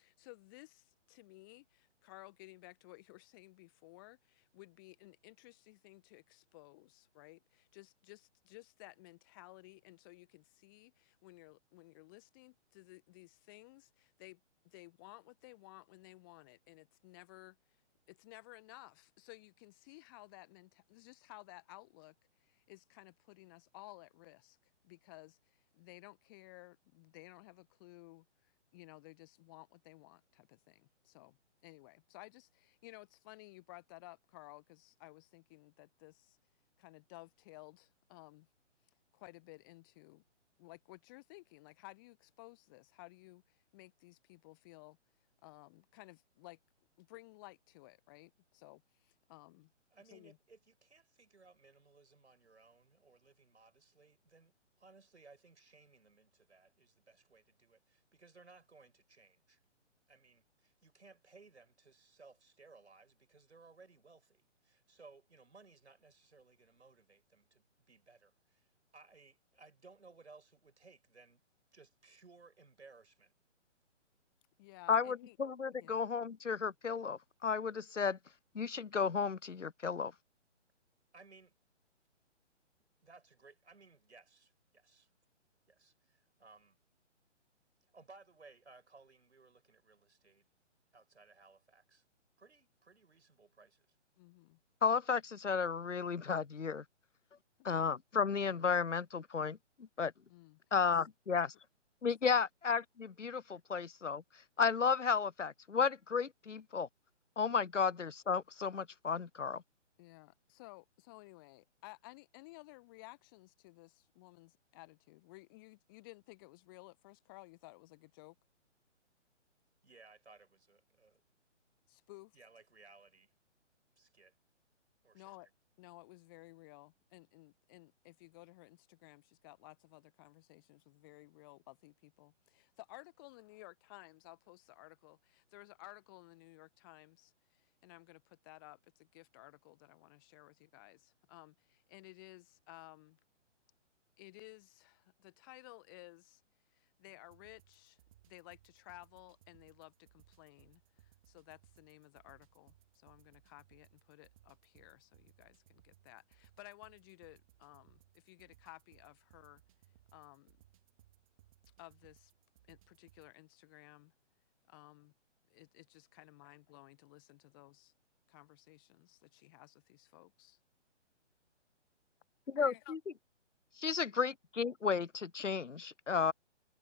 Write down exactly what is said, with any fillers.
So this, to me, Carl, getting back to what you were saying before, would be an interesting thing to expose, right? Just just just that mentality. And so you can see when you're when you're listening to the, these things, they they want what they want when they want it, and it's never it's never enough. So you can see how that mental just how that outlook is kind of putting us all at risk, because they don't care, they don't have a clue, you know, they just want what they want type of thing. So anyway, so I just, you know, it's funny you brought that up, Carl, because I was thinking that this kind of dovetailed um, quite a bit into like what you're thinking. Like, how do you expose this? How do you make these people feel um, kind of like bring light to it, right? So, um, I so mean, you, if, if you can't figure out minimalism on your own or living modestly, then honestly, I think shaming them into that is the best way to do it, because they're not going to change. I mean, you can't pay them to self-sterilize because they're already wealthy. So, you know, money's not necessarily going to motivate them to be better. I I don't know what else it would take than just pure embarrassment. Yeah, I would have told her to yeah. go home to her pillow. I would have said, you should go home to your pillow. I mean, that's a great, I mean, yes, yes, yes. Um, oh, by the way, uh, Colleen, we were looking at real estate outside of Halifax. Pretty, pretty reasonable prices. Mm-hmm. Halifax has had a really bad year uh, from the environmental point, but mm. uh, yes. Yeah, actually a beautiful place, though. I love Halifax. What great people. Oh, my God, they're so so much fun, Carl. Yeah. So so anyway, I, any any other reactions to this woman's attitude? Were you you didn't think it was real at first, Carl? You thought it was like a joke? Yeah, I thought it was a, a spoof. Yeah, like reality skit. Or no, something. It, no, it was very real. And, and and if you go to her Instagram, she's got lots of other conversations with very real wealthy people. The article in the New York Times, I'll post the article. There was an article in the New York Times, and I'm going to put that up. It's a gift article that I want to share with you guys. Um, and it is, um, it is, the title is, They Are Rich, They Like to Travel, and They Love to Complain. So that's the name of the article. So I'm going to copy it and put it up here so you guys can get that. But I wanted you to, um, if you get a copy of her, um, of this particular Instagram, um, it, it's just kind of mind-blowing to listen to those conversations that she has with these folks. You know, she's a great gateway to change. Uh,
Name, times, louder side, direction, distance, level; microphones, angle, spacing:
voice 1, 0.0-14.4 14.6-17.6 18.1-22.1 22.4-24.6 24.8-31.4 31.6-36.4 36.8-38.5 39.1-40.2 40.6-45.0 45.4-46.6 47.0-49.7 50.0-50.4 74.6-75.4 75.8-75.9 94.2-94.6 97.6-97.7 100.3-100.6 102.2-102.3 110.0-118.3 121.9-122.3 125.1-125.5 125.8-143.2 144.2-146.4 146.7-148.0 148.3-159.6 160.1-160.6 161.8-162.3 162.7-164.1 164.7-165.1 165.5-167.9 168.3-170.6 172.5-173.0, left 22 dB, 20° left, 1.5 m, -56 dB
voice 2, 49.9-59.6 60.1-71.4 71.7-73.3 81.1-81.5 83.0-85.1 85.7-86.8 87.9-90.5 90.9-92.0 92.4-93.9 119.8-121.2 122.3-123.3 124.0-124.3 125.0-125.4, right 3 dB, 65° right, 7.3 m, -61 dB
voice 3, 74.9-78.2 78.5-80.1 94.8-96.8 97.6-100.1 100.7-101.5 102.0-104.2 104.6-106.9 107.4-109.6 172.6-173.0 173.8-176.3, left 5 dB, 80° left, 0.7 m, -33 dB
sound 1, 147.2-163.3, right 14 dB, 30° right, 3.4 m, -66 dB
figure-of-eight pair, 135°, 36 cm